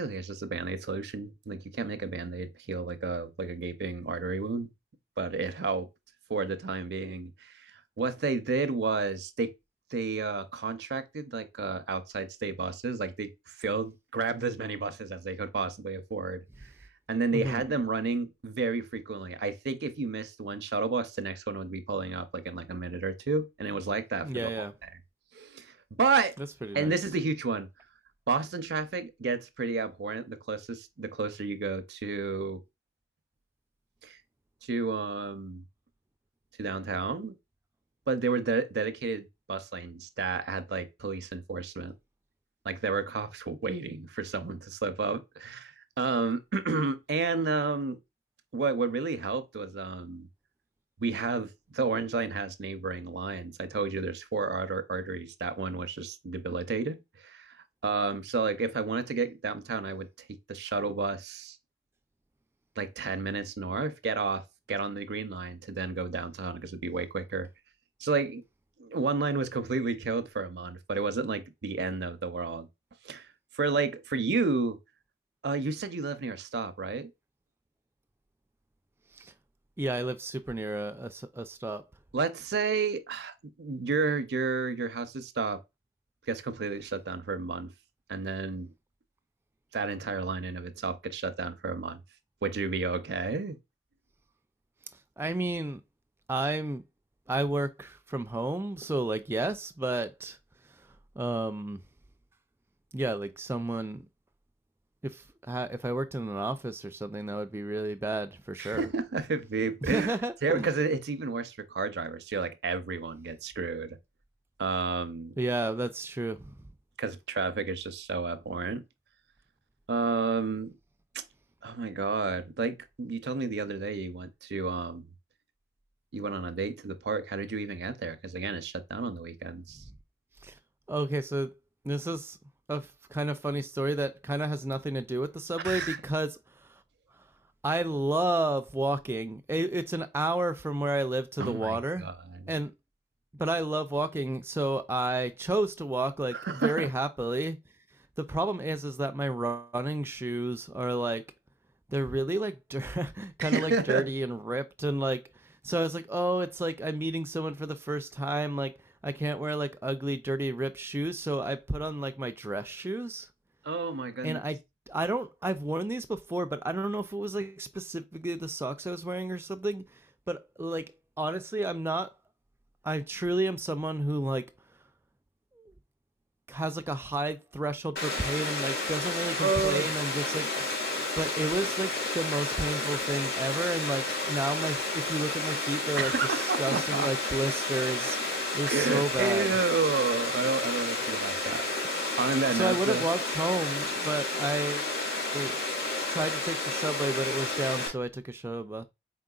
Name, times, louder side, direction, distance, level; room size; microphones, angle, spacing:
voice 1, 0.0-4.7 5.2-5.9 6.3-7.7 8.0-9.5 9.9-13.3 13.6-16.4 17.1-24.7 25.3-26.3 26.7-27.7 28.3-32.6 34.0-34.2 34.7-35.6 36.6-37.4 38.1-41.9 42.6-48.0 48.5-50.3 51.0-57.0 57.2-57.5 57.8-60.1 60.5-61.6 62.8-64.4 64.7-67.5 68.0-68.4 68.8-72.7 73.0-73.3 73.5-74.8 75.4-77.1 82.1-85.6 86.3-87.7 88.1-88.7 89.7-92.0 92.4-93.6 108.6-110.2 110.4-114.0 114.6-115.3 117.0-118.8 119.9-120.7 121.6-125.0 126.1-129.8 135.6-136.0 141.4-142.5 146.3-146.9 153.4-154.1 163.6-164.4 179.4-179.9 186.0-187.1 188.7-193.0, right 4 dB, 70° right, 0.5 m, -31 dB
voice 2, 17.3-17.6 24.2-24.7 26.6-26.9 79.1-79.3 79.8-81.8 95.2-95.8 96.3-96.8 97.3-100.4 101.2-101.8 102.9-104.0 105.0-108.9 109.8-110.7 115.4-116.6 130.4-130.5 130.9-131.5 131.8-132.4 132.7-136.4 137.6-142.1 142.5-142.7 143.4-146.4 146.6-147.6 148.2-151.2 151.9-158.7 159.0-163.3 164.2-164.6 164.9-169.8 170.3-170.9 171.2-172.1 172.8-174.4 175.6-175.7 176.5-180.5 181.2-188.2 188.5-189.5 192.5-194.9 195.3-195.6 196.1-198.8, right 2 dB, 15° right, 0.3 m, -31 dB
Water, 178.0-197.9, left 2 dB, 60° left, 1.5 m, -31 dB
4.3 x 3.8 x 2.3 m
head